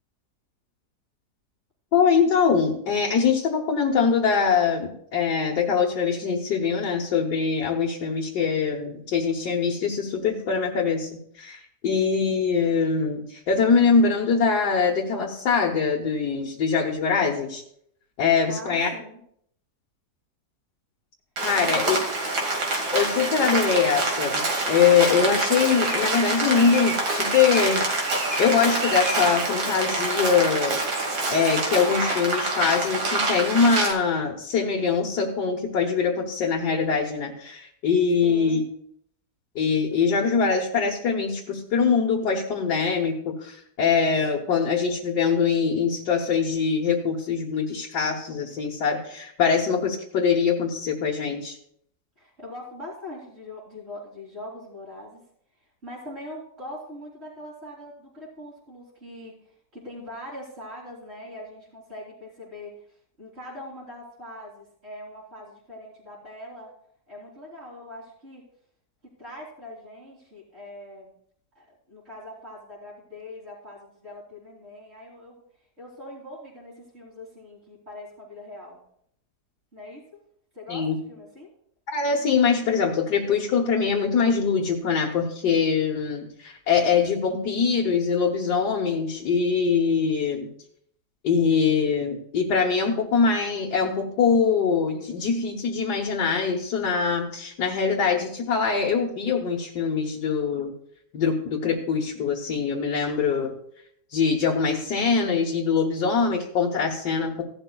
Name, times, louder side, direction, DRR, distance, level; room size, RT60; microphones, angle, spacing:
voice 1, 1.9-11.1 11.4-17.6 18.2-18.9 21.4-22.0 22.9-27.9 28.4-30.8 31.3-38.6 39.5-51.6 80.7-81.0 81.9-90.5 91.2-100.7 101.1-103.5 104.1-107.4, left 5 dB, 75° left, -2 dB, 1.7 m, -23 dB
voice 2, 18.5-19.2 21.6-22.4 38.2-38.6 52.2-55.2 55.8-62.9 63.2-66.7 67.1-68.4 69.2-71.1 71.5-75.4 75.8-78.8 79.7-80.0 80.5-81.5, left 1 dB, 40° right, -9 dB, 3.3 m, -42 dB
Rain, 21.4-33.9, right 2 dB, 80° right, 2.4 m, -26 dB
16.5 x 11.5 x 2.3 m, 0.69 s
omnidirectional pair, 1.8 m